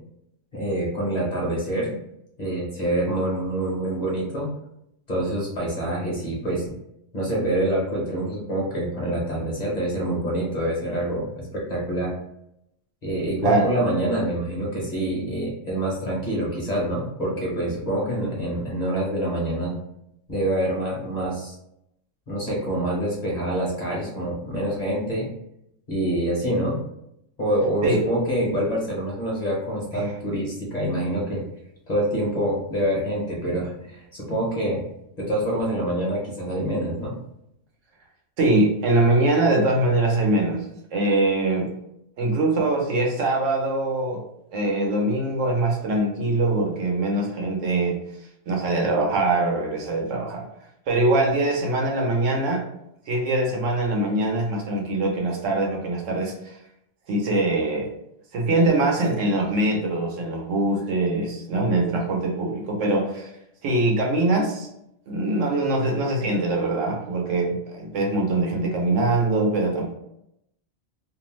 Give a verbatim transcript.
eh, con el atardecer, eh, se ve muy, muy, muy bonito todos esos paisajes y pues, no sé, ver el Arco del Triunfo supongo que con el atardecer debe ser muy bonito, debe ser algo espectacular. Eh, igual por la mañana, me imagino que sí, eh, es más tranquilo quizás, ¿no? Porque pues supongo que en, en- en horas de la mañana debe haber ma- más, no sé, como más despejadas las calles, como menos gente y así, ¿no? O, o Sí, supongo que igual Barcelona es una ciudad como es tan turística, imagino que todo el tiempo debe haber gente, pero supongo que de todas formas en la mañana quizás hay menos, ¿no? sí, en la mañana de todas maneras hay menos. Eh, incluso si es sábado, eh, domingo es más tranquilo porque menos gente no sale a trabajar o regresa de trabajar. Pero igual día de semana en la mañana, si es día de semana en la mañana es más tranquilo que en las tardes, porque en las tardes sí se, se siente más en, en los metros, en los buses, ¿no? En el transporte público. Pero si caminas, no, no, no, se no se siente, la verdad, porque ves un montón de gente caminando, pero tampoco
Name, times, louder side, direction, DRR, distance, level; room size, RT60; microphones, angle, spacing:
voice 1, 0.5-2.0 2.4-4.5 5.1-6.7 7.1-12.1 13.0-19.7 20.3-21.5 22.3-25.3 25.9-26.8 27.4-31.4 31.9-34.8 35.2-37.1, right 1 dB, 40° left, -4 dB, 0.7 m, -26 dB
voice 2, 38.4-40.6 40.9-41.7 42.2-44.2 44.5-48.0 48.5-50.4 50.9-52.6 53.1-56.5 57.1-57.9 58.3-63.3 63.6-64.7 65.1-69.9, right 2 dB, 80° right, 0 dB, 1.0 m, -23 dB
2.6 x 2.0 x 3.0 m, 0.79 s
omnidirectional pair, 1.3 m